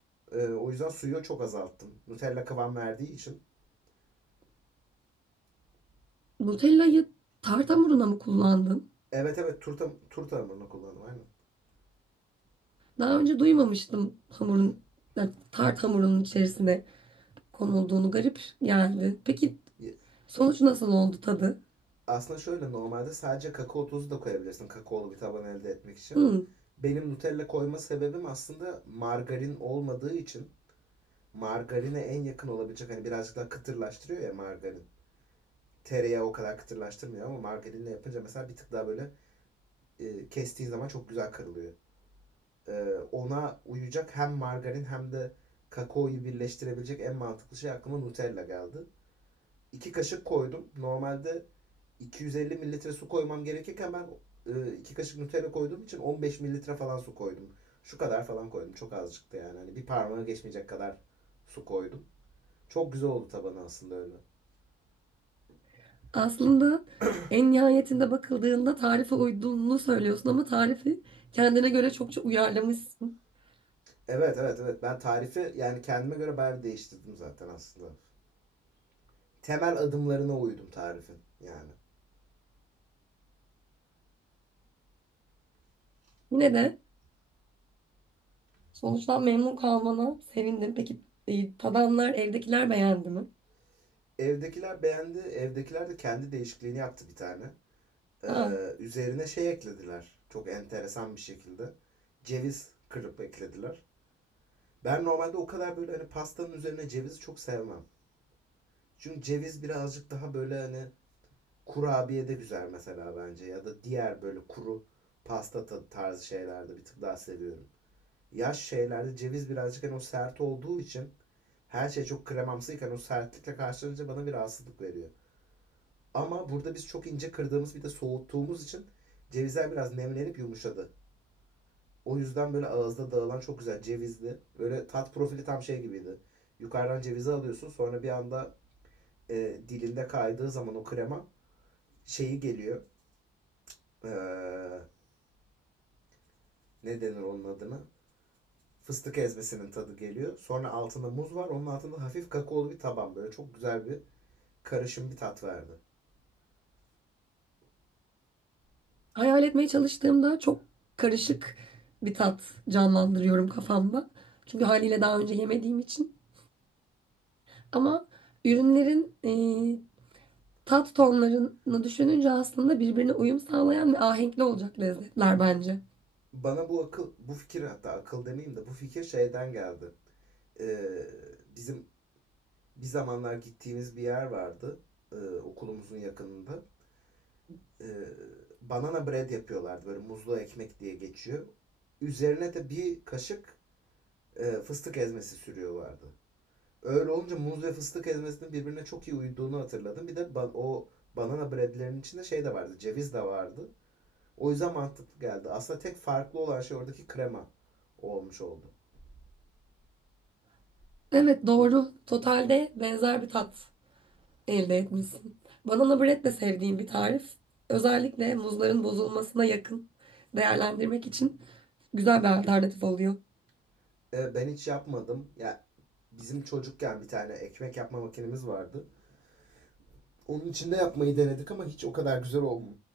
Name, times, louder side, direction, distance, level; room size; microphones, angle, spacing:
voice 1, 0.3-3.4 9.1-11.2 19.8-19.9 22.1-26.2 26.8-30.5 31.3-34.9 35.8-39.1 40.0-41.7 42.7-45.3 45.7-48.9 49.7-51.4 52.0-54.2 54.5-57.5 57.8-61.0 61.5-62.0 62.7-64.2 67.0-67.3 74.1-77.9 79.4-81.7 94.2-97.5 98.2-101.7 102.2-103.8 104.8-107.8 109.0-110.9 111.7-114.8 115.2-117.6 118.3-121.1 121.7-125.1 126.1-128.9 129.3-130.9 132.1-136.2 136.6-138.5 139.3-141.3 142.1-142.8 144.0-144.9 146.8-147.9 148.8-154.0 154.6-155.8 176.3-179.9 180.6-181.9 182.8-184.8 185.1-186.6 187.8-188.4 188.6-191.5 192.0-193.4 194.4-196.1 196.8-200.8 201.1-203.7 204.4-207.5 208.0-208.7 224.1-225.6 226.1-228.9 229.5-229.7 230.3-232.7, right 4 dB, 45° right, 0.9 m, -34 dB
voice 2, 6.4-7.1 7.4-8.8 13.0-14.7 15.2-16.8 17.6-19.5 20.3-21.6 26.1-26.4 66.1-66.8 67.3-71.0 71.3-73.1 86.3-86.8 88.8-91.0 91.3-93.3 98.3-98.5 159.1-160.6 161.0-161.7 162.0-164.0 164.5-166.1 167.7-168.0 168.4-169.8 170.7-175.8 187.5-187.6 211.1-213.5 214.5-215.3 215.6-217.3 217.7-219.8 220.3-221.3 221.9-223.2, right 5 dB, 25° right, 0.4 m, -25 dB
2.5 x 2.4 x 2.7 m
cardioid pair, 90°, 20 cm